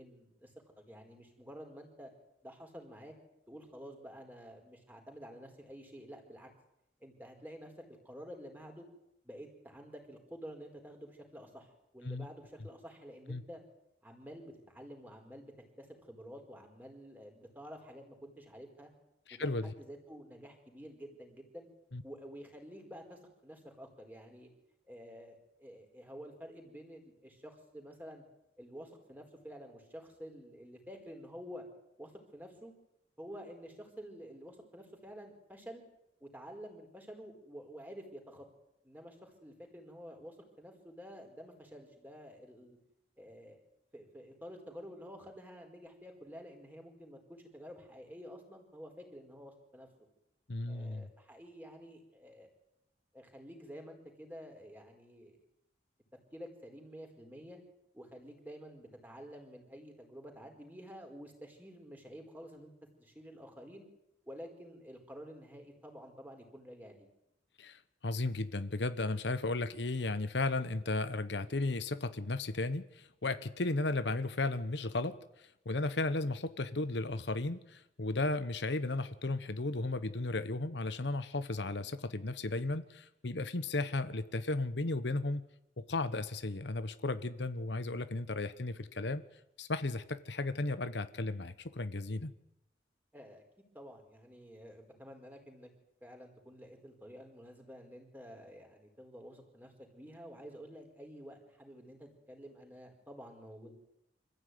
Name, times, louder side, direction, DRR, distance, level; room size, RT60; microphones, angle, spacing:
voice 1, 0.0-2.1 2.4-3.2 3.5-6.5 7.0-7.7 8.0-8.8 9.2-13.6 14.0-18.9 19.3-21.7 22.0-24.5 24.9-28.2 28.6-31.6 32.0-32.7 33.2-35.8 36.2-38.4 38.8-42.8 43.2-43.6 43.9-50.1 50.6-52.5 53.1-55.4 56.3-57.6 57.9-62.7 63.0-63.8 64.3-67.0 93.1-93.4 93.7-95.7 96.0-103.7, equal, 10° right, 3 dB, 4.6 m, -50 dB
voice 2, 19.3-19.7 21.9-22.0 50.5-51.1 67.6-85.5 85.8-89.2 89.6-92.3, left 2 dB, 75° left, 12 dB, 1.1 m, -35 dB
26.0 x 15.0 x 9.5 m, 0.85 s
head